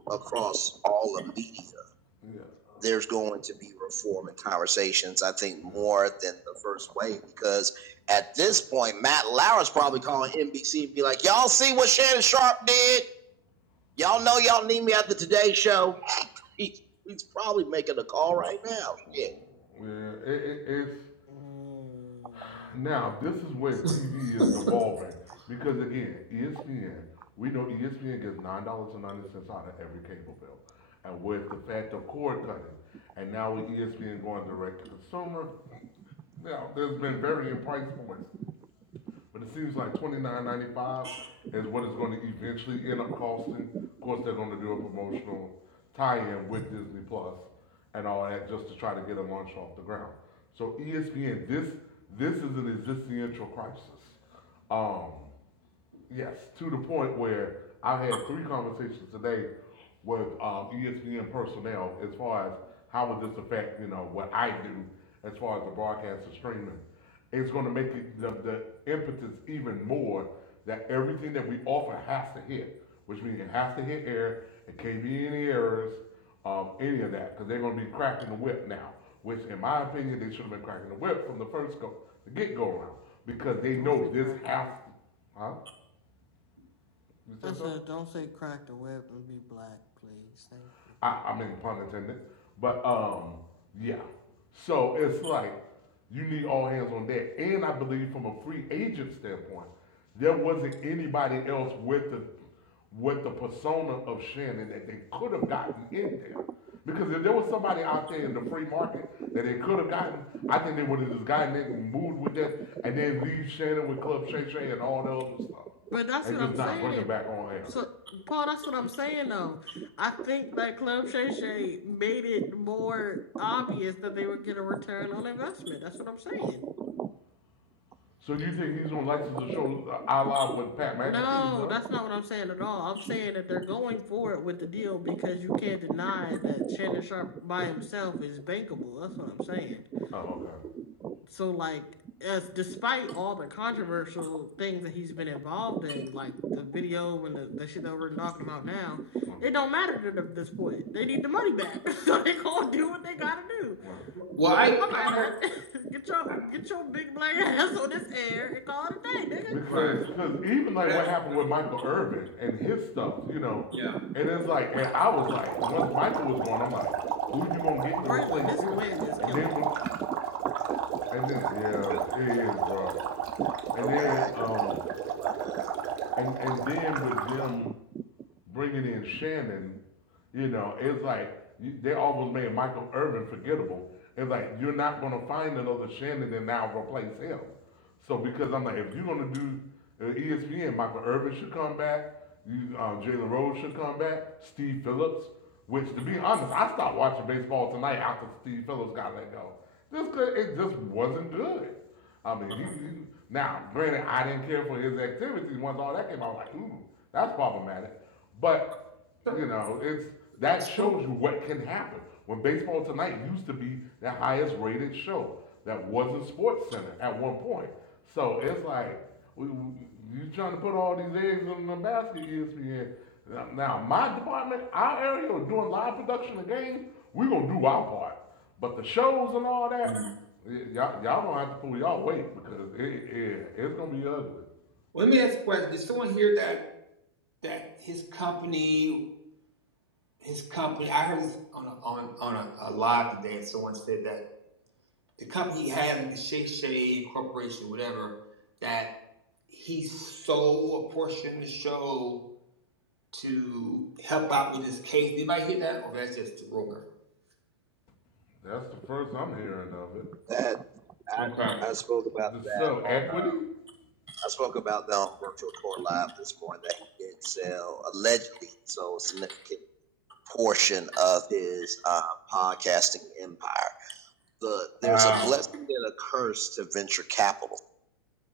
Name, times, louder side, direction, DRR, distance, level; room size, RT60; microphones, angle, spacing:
voice 1, 0.0-1.8 2.8-13.1 14.0-16.3 16.6-16.7 17.1-19.3 34.4-34.6 37.1-37.2 38.4-38.5 38.9-39.0 40.4-40.5 41.4-41.7 42.7-44.1 44.7-45.2 106.0-106.5 108.2-109.4 110.4-110.5 112.4-112.5 112.9-113.1 114.3-114.4 115.4-115.5 116.5-116.6 117.8-117.9 119.1-119.2 119.4-119.9 120.6-120.7 121.0-121.7 122.3-122.5 122.9-123.8 124.1-124.4 124.7-127.1 129.5-129.8 131.3-131.4 131.9-132.0 133.1-133.2 133.5-133.6 134.8-137.3 137.6-137.9 138.1-138.2 138.8-141.2 142.7-142.8 145.7-146.8 147.5-147.9 148.4-149.5 149.9-150.3 150.5-151.2 153.2-153.3 154.3-154.4 156.2-156.4 156.9-157.0 157.3-157.4 158.3-158.5 159.0-160.5 162.0-162.1 162.6-162.7 163.0-164.6 165.6-166.5 167.2-167.4 168.5-168.6 169.0-169.5 170.1-170.8 171.3-171.4 171.7-172.2 173.4-173.5 173.8-174.8 175.2-175.7 177.9-178.0 260.3-260.6 261.1-261.3 261.6-263.3 264.2-269.6 270.3-274.0 274.4-277.6, right 9 dB, 20° right, 16 dB, 0.5 m, -29 dB
voice 2, 2.2-2.8 5.6-5.9 19.1-19.2 19.7-21.0 22.3-25.1 25.5-27.0 27.4-30.6 31.0-32.7 33.2-35.8 36.4-38.2 39.3-43.7 44.0-45.5 45.9-47.4 47.9-50.1 50.6-51.7 52.1-54.4 54.7-55.3 56.1-57.5 57.8-59.5 59.7-62.6 62.9-64.9 65.2-66.8 67.3-70.3 70.7-72.7 73.1-74.4 74.8-76.0 76.4-78.9 79.2-81.9 82.3-82.9 83.3-84.7 85.4-85.6 87.3-87.7 91.0-92.2 92.6-93.4 93.7-94.1 94.5-95.6 96.1-99.7 100.1-102.5 102.9-105.7 105.9-106.4 106.9-109.0 109.3-110.2 110.5-112.5 112.8-115.6 116.2-117.8 128.2-131.7 140.1-140.6 149.3-149.4 153.8-154.0 159.5-163.7 164.1-166.9 167.3-168.8 169.2-169.7 171.1-173.0 173.7-174.8 176.2-177.7 178.5-179.7 180.3-181.3 181.6-183.8 184.2-187.5 188.0-189.6 190.0-192.1 192.4-195.2 195.7-199.5 199.9-201.7 202.2-206.8 207.1-207.9 208.3-208.7 209.3-210.1 210.4-212.0 212.3-215.3 215.7-217.7 218.1-219.0 219.4-226.8 227.1-228.1 228.6-229.9 230.4-234.4 258.4-260.1 262.3-263.5, left 5 dB, 40° left, 6 dB, 2.3 m, -31 dB
voice 3, 21.3-22.9 83.8-84.7 87.4-90.7 115.9-117.1 117.7-126.6 131.0-139.8 141.3-141.8 142.2-149.0 149.4-154.0 154.8-159.6 168.0-169.5, left 6 dB, 80° left, 13 dB, 1.0 m, -32 dB
voice 4, 23.8-24.7 41.0-41.3 130.4-130.5 133.0-133.1 154.1-155.3 156.3-156.4 159.7-160.0 160.8-161.0 161.3-161.4 163.7-164.0 195.9-196.2 202.6-202.7 209.3-209.4 210.8-210.9 229.8-230.1 234.9-236.6 237.4-239.0 240.2-244.2 245.2-248.1 248.6-248.9 249.5-252.2 253.1-256.8 261.2-261.5 264.1-264.3 269.0-269.1 274.8-275.4, right 2 dB, 90° right, 3 dB, 2.6 m, -28 dB
Bubbling Water, 164.7-177.6, right 9 dB, 50° right, 1.7 m, -32 dB
15.0 x 5.3 x 8.2 m, 0.81 s
hypercardioid pair, 105°, 13 cm